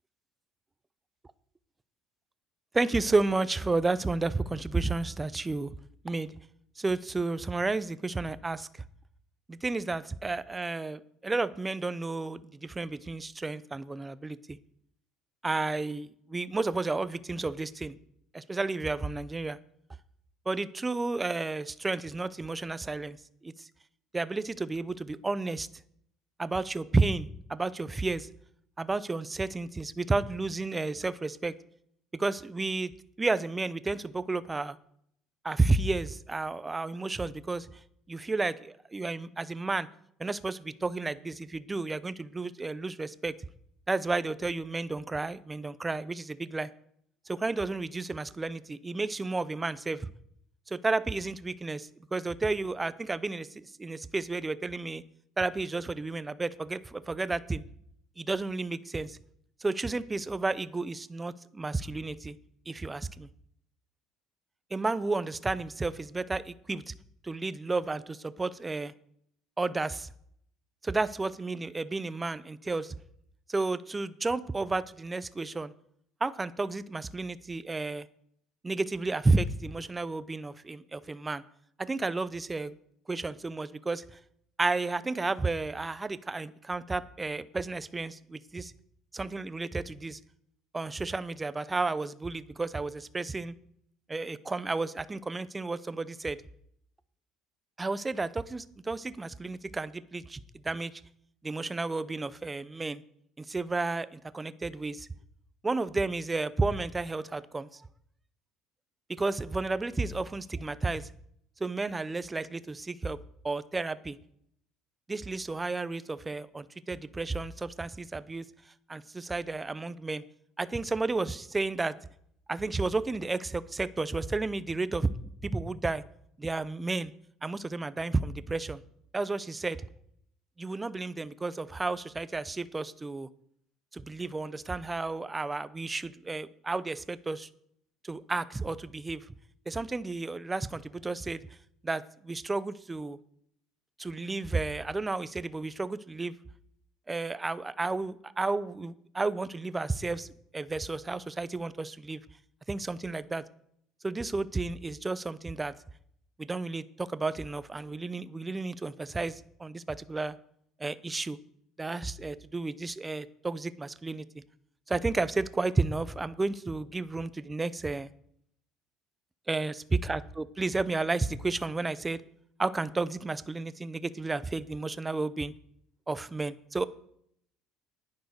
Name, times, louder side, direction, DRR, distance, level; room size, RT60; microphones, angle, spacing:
voice 1, 2.7-5.8 6.0-6.3 6.8-8.7 9.5-14.6 15.4-18.0 18.3-19.6 20.5-23.2 23.4-23.7 24.1-25.7 26.4-28.3 28.8-31.5 32.1-32.9 33.2-34.8 35.4-37.7 38.1-39.9 40.2-43.3 43.9-46.7 47.3-50.1 50.7-55.0 55.4-57.6 58.2-59.2 59.6-62.4 62.7-63.3 64.7-66.9 67.2-68.9 69.6-70.1 70.8-72.9 73.5-75.7 76.2-78.1 78.6-81.4 81.8-82.7 83.1-84.2 84.6-88.7 89.1-90.2 90.7-93.5 94.1-96.4 97.8-100.4 100.6-100.9 101.4-103.0 103.4-105.1 105.6-107.9 109.2-111.1 111.6-113.2 113.4-114.2 115.1-118.4 118.9-120.2 120.6-121.9 122.5-125.1 125.4-126.0 126.4-127.1 127.4-128.8 129.1-129.8 130.6-133.3 133.9-137.5 138.0-139.2 139.7-141.4 141.8-143.2 144.0-146.3 147.1-150.3 150.5-152.2 152.7-153.4 154.0-155.7 156.4-160.4 160.8-161.4 161.8-164.4 164.9-168.1 169.5-172.2 172.6-175.5 176.1-176.8, right 3 dB, 15° right, 15 dB, 0.5 m, -32 dB
10.5 x 9.4 x 6.5 m, 0.69 s
cardioid pair, 135°, 0 cm